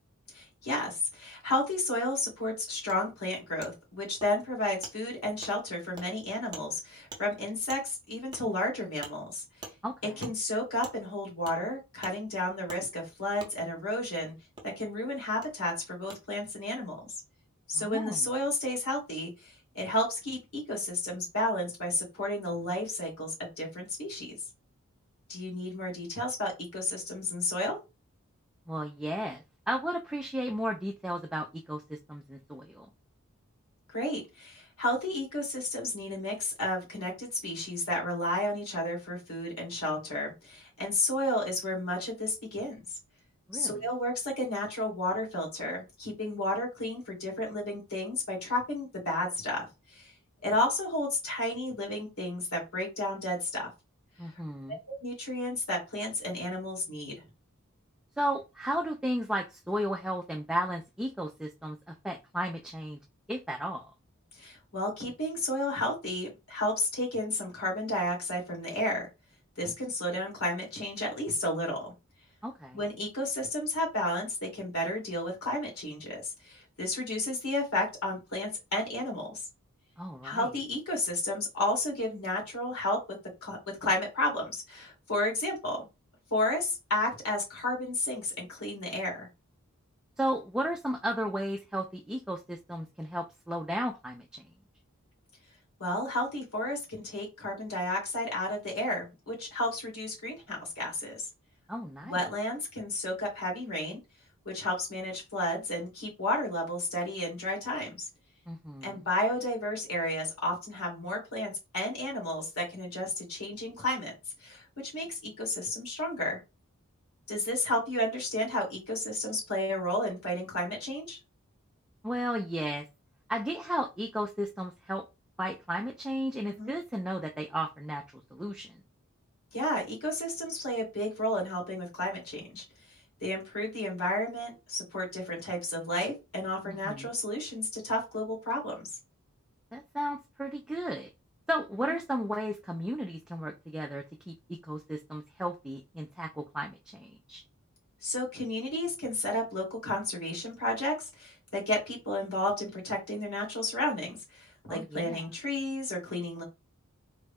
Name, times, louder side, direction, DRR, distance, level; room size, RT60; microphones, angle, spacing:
voice 1, 0.3-9.4 10.2-14.3 14.8-17.0 17.7-24.4 25.3-27.8 33.9-42.8 43.5-50.1 50.4-53.7 54.9-57.1 64.4-69.0 69.6-71.9 72.7-79.3 80.2-83.0 83.4-85.8 86.3-89.3 95.8-101.2 102.0-104.0 104.5-108.1 108.8-114.1 114.4-114.6 114.9-116.4 117.3-121.2 126.6-126.7 129.5-132.6 133.2-138.9 148.0-156.4, left 1 dB, 85° left, -1 dB, 2.2 m, -32 dB
Wood, 2.9-3.0 3.6-3.7 4.2-4.3 4.8-4.9 5.4-5.5 5.9-6.1 6.5-6.7 7.1-7.2 7.7-7.8 8.3-8.4 9.0-9.1 9.6-9.7 10.2-10.3 10.8-10.9 11.4-11.6 12.0-12.1 12.7-12.8 13.4-13.5 14.6-14.7 15.4-15.5 16.1-16.2, right 3 dB, 20° right, 0.8 m, -43 dB
voice 2, 9.8-10.2 17.7-18.3 28.7-32.9 43.5-43.8 54.2-54.8 58.2-63.0 63.3-63.9 72.4-72.8 80.0-80.5 90.2-94.4 101.7-102.2 108.5-109.1 122.0-122.9 123.3-125.1 125.4-128.0 128.3-128.8 136.6-137.1 139.7-141.1 141.5-147.4 154.7-155.2, equal, 5° right, 2 dB, 0.3 m, -34 dB
3.9 x 2.1 x 3.5 m, 0.25 s
head